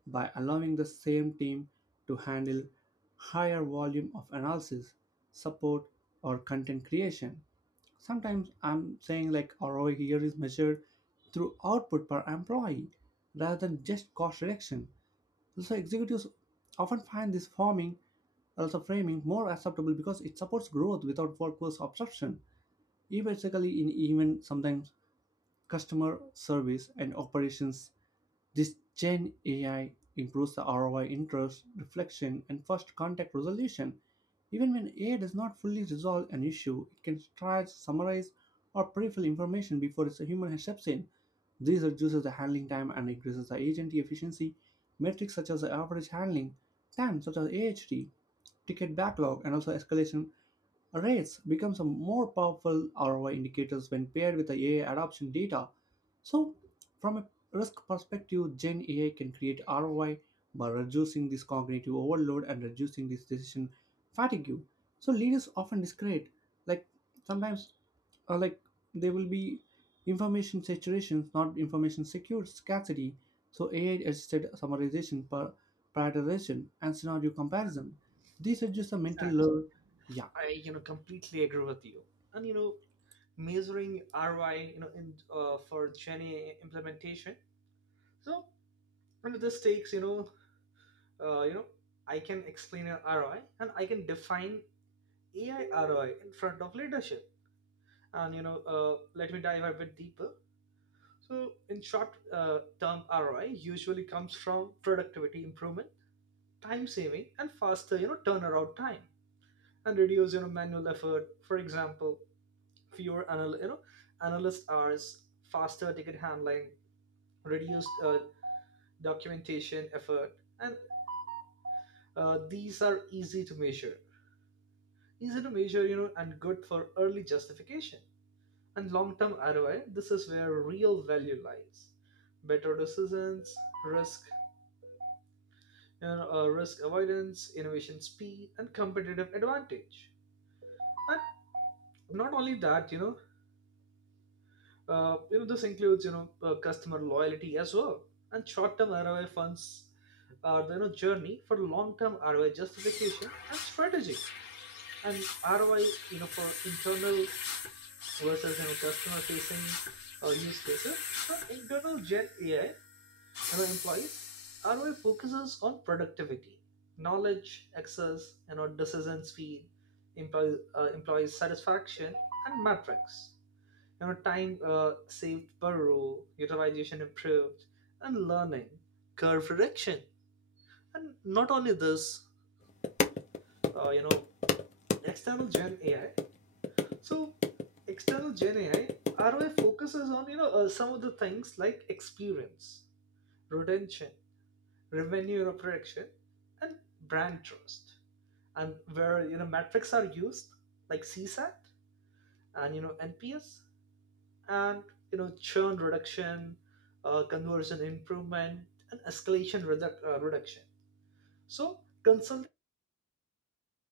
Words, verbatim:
by allowing the same team to handle higher volume of analysis, support, or content creation. Sometimes I'm saying like R O I here is measured through output per employee rather than just cost reduction. So executives often find this forming also framing more acceptable because it supports growth without workforce obstruction. Basically, in even sometimes customer service and operations, this Gen A I improves the R O I interest, reflection, and first contact resolution. Even when A I does not fully resolve an issue, it can try to summarize or pre-fill information before its human steps in. This reduces the handling time and increases the agent efficiency. Metrics such as the average handling time, such as A H T, ticket backlog, and also escalation rates becomes a more powerful R O I indicators when paired with the A I adoption data. So, from a risk perspective, Gen A I can create R O I by reducing this cognitive overload and reducing this decision fatigue. So, leaders often discreet, like sometimes, uh, like there will be information saturation, not information secure scarcity. So, A I assisted summarization, per prioritization, and scenario comparison. These reduce the mental Exactly. load. Yeah. I you know completely agree with you. And you know, measuring R O I, you know, in uh, for Gen A I implementation. So, and this takes you know, uh, you know, I can explain an R O I and I can define A I R O I in front of leadership. And you know, uh, let me dive a bit deeper. So, in short uh, term, R O I usually comes from productivity improvement, time saving, and faster you know turnaround time, and reduce you know manual effort. For example, fewer anal- you know analyst hours, faster ticket handling, reduced uh, documentation effort, and uh, these are easy to measure, easy to measure, you know, and good for early justification. And long-term R O I, this is where real value lies. Better decisions, risk, you know, uh, risk avoidance, innovation speed, and competitive advantage. And not only that, you know, uh, you know this includes you know uh, customer loyalty as well. And short-term R O I funds are the you know, journey for long-term R O I justification and strategy. And R O I, you know, for internal versus you know customer-facing uh, use cases. For internal Gen A I, you know, employees, R O I focuses on productivity, knowledge, access, you know, decision speed, employee uh, employee satisfaction, and metrics. You know, time uh, saved per row, utilization improved, and learning curve reduction. And not only this, uh, you know, external Gen A I. So, external Gen A I, R O I focuses on you know uh, some of the things like experience, retention, revenue prediction, and brand trust. And where you know metrics are used like C SAT and you know N P S and you know churn reduction, uh, conversion improvement, and escalation redu- uh, reduction. So consult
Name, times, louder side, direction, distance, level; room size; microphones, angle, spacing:
voice 1, 0.1-1.6 2.1-2.7 3.2-4.9 5.4-5.9 6.2-7.4 8.0-10.8 11.3-12.9 13.3-14.9 15.6-16.3 16.8-18.0 18.6-22.4 23.1-24.8 25.7-27.9 28.5-29.9 30.2-34.0 34.5-38.3 38.7-41.1 41.6-44.5 45.0-46.5 47.0-48.1 48.7-50.3 50.9-55.7 56.2-56.5 57.0-57.3 57.5-60.2 60.5-63.7 64.2-64.6 65.1-66.3 66.7-66.8 67.3-67.7 68.3-68.6 68.9-69.6 70.1-73.1 73.5-75.5 75.9-77.9 78.4-79.7 80.1-80.3, right 2 dB, 20° right, 0.4 m, -33 dB
voice 2, 80.3-82.0 82.3-82.8 83.4-87.4 88.3-88.4 89.2-90.3 91.2-91.7 92.1-94.6 95.3-97.2 98.1-100.3 101.3-105.9 106.6-109.1 109.8-112.2 112.9-115.2 115.5-116.7 117.4-118.6 119.0-120.3 120.6-121.9 122.2-124.0 125.2-128.0 128.8-131.6 132.4-134.5 134.8-135.2 136.0-140.1 140.6-143.2 144.9-148.1 148.3-149.8 150.4-154.3 155.0-157.3 158.2-159.8 160.2-162.8 163.5-164.2 164.6-166.6 167.0-169.7 170.2-173.3 174.0-177.6 178.0-178.8 179.2-180.0 180.9-182.2 183.7-184.2 185.0-186.2 187.0-187.3 187.9-192.8 193.5-194.1 194.9-196.1 196.6-196.8 197.1-197.8 198.5-200.5 200.9-201.6 202.5-203.6 204.5-206.6 207.0-210.6 211.5-211.8 212.0-212.5, right 4 dB, 60° right, 0.6 m, -33 dB
sound 1, 152.7-165.2, left 7 dB, 55° left, 1.3 m, -41 dB
sound 2, 182.8-183.4 183.6-184.6 184.9-185.1 185.4-185.9 186.2-186.3 186.6-187.2 187.4-187.6 187.9-189.7, left 3 dB, 35° left, 0.6 m, -30 dB
5.0 x 2.3 x 4.5 m
head